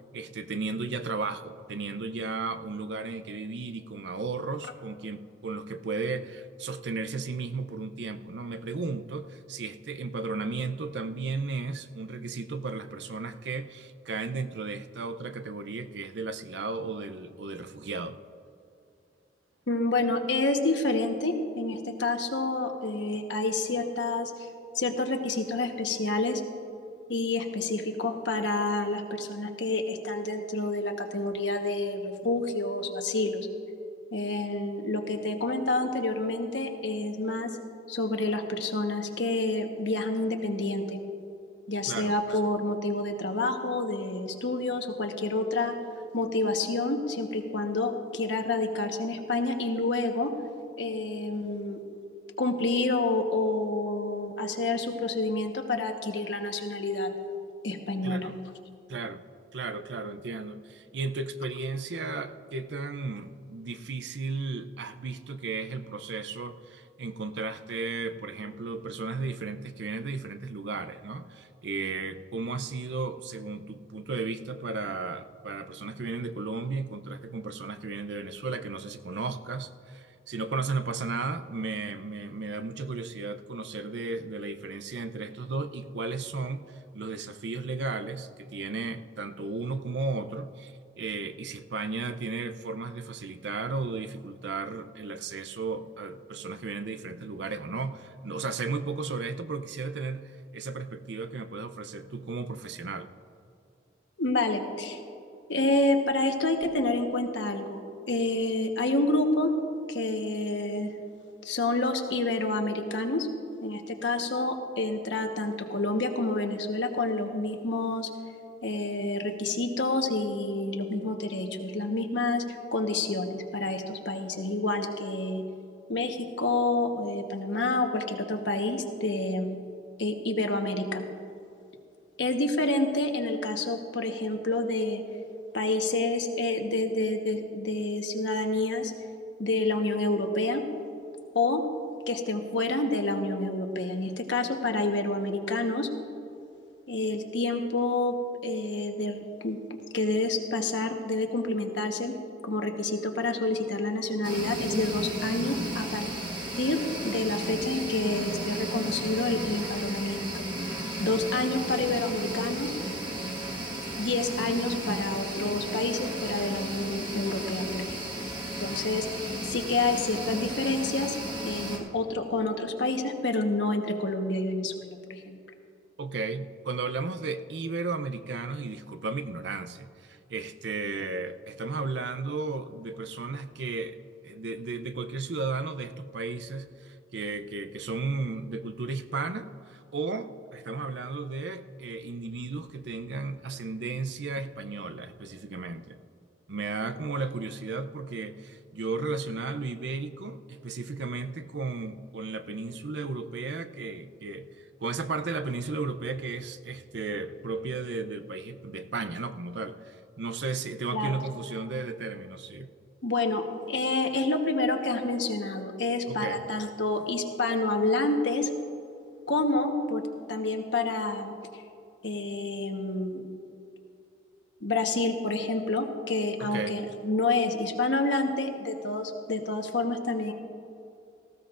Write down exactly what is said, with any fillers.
este, teniendo ya trabajo, teniendo ya un lugar en el que vivir y con ahorros con, quien, con los que puede sostenerse a sí mismo por un tiempo, ¿no? Me pregunto si este empadronamiento también es un requisito para las personas que caen dentro de esta otra categoría que es del asilado o del, o del refugiado. Mm, Bueno, es diferente. En este caso, eh, hay ciertas, ciertos requisitos especiales y específicos para las personas que están dentro de la categoría de refugios o asilos. Eh, lo que te he comentado anteriormente es más sobre las personas que viajan independiente, ya Claro, sea por motivo de trabajo, de estudios o cualquier otra motivación, siempre y cuando quiera radicarse en España y luego em, cumplir o, o hacer su procedimiento para adquirir la nacionalidad española. claro, claro, claro, claro, entiendo. Y en tu experiencia, ¿qué tan difícil has visto que es el proceso? Encontraste, por ejemplo, personas de diferentes, que vienen de diferentes lugares, ¿no? Eh, ¿cómo ha sido, según tu punto de vista, para, para personas que vienen de Colombia, en contraste con personas que vienen de Venezuela, que no sé si conozcas? Si no conoces, no pasa nada. Me, me- me da mucha curiosidad conocer de, de la diferencia entre estos dos y cuáles son los desafíos legales que tiene tanto uno como otro, eh, y si España tiene formas de facilitar o de dificultar el acceso a personas que vienen de diferentes lugares o no. No, o sea, sé muy poco sobre esto, pero quisiera tener esa perspectiva que me puedes ofrecer tú como profesional. Vale. Eh, para esto hay que tener en cuenta algo. Eh, hay un grupo que son los iberoamericanos. En este caso entra tanto Colombia como Venezuela con los mismos eh, requisitos y los mismos derechos, las mismas condiciones para estos países, igual que México, eh, Panamá o cualquier otro país de eh, Iberoamérica. Es diferente en el caso, por ejemplo, de países eh, de, de- de- de ciudadanías de la Unión Europea o que estén fuera de la Unión Europea. En este caso, para iberoamericanos, el tiempo eh, de- que debes pasar debe cumplimentarse como requisito para solicitar la nacionalidad es de dos años a partir de la fecha en que esté reconocido el, el empadronamiento. Dos años para iberoamericanos, diez años para otros países fuera de la Unión Europea, por ejemplo. Entonces, sí que hay ciertas diferencias en otro, con otros países, pero no entre Colombia y Venezuela, por ejemplo. Ok, cuando hablamos de iberoamericanos, y disculpa mi ignorancia, este, estamos hablando de personas que, de, de- de cualquier ciudadano de estos países que, que- que son de cultura hispana, o estamos hablando de eh, individuos que tengan ascendencia española específicamente. Me da como la curiosidad porque yo relacionaba lo ibérico específicamente con, con la península europea, que, que- con esa parte de la península europea que es este, propia de- del país de España, ¿no? Como tal. No sé si tengo aquí una Claro. confusión de, de términos, sí. Bueno, eh, es lo primero que has mencionado. Es Ok, para tanto hispanohablantes como por- también para em, Brasil, por ejemplo, que ok. aunque no es hispanohablante, de todos, de todas formas también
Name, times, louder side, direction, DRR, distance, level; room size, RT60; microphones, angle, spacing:
voice 1, 0.1-18.2 41.9-42.1 58.0-58.4 58.9-59.2 59.5-103.1 176.0-196.0 196.5-212.7 216.1-216.5 226.4-226.7, right 4 dB, 75° right, 12 dB, 0.5 m, -34 dB
voice 2, 19.7-24.3 24.7-26.4 27.1-33.5 34.1-37.6 37.9-41.0 41.7-45.7 46.1-50.3 50.8-51.8 52.4-57.1 57.6-58.3 104.2-105.0 105.5-109.5 109.9-110.9 111.4-113.3 113.6-118.1 118.6-122.4 122.7-125.4 125.9-129.6 130.0-131.0 132.2-135.0 135.5-138.9 139.4-140.6 141.3-141.6 142.1-145.9 146.9-148.2 148.4-149.6 149.9-152.2 152.4-156.1 156.6-162.7 164.0-168.3 168.6-171.2 171.4-175.4 210.9-211.2 213.0-218.5 219.3-220.0 220.3-221.6 222.0-223.2 224.6-230.3, left 2 dB, 85° left, 4 dB, 1.2 m, -28 dB
sound 1, 154.2-171.8, right 1 dB, 25° right, 1.3 m, -34 dB
18.0 x 15.0 x 2.5 m, 2.5 s
head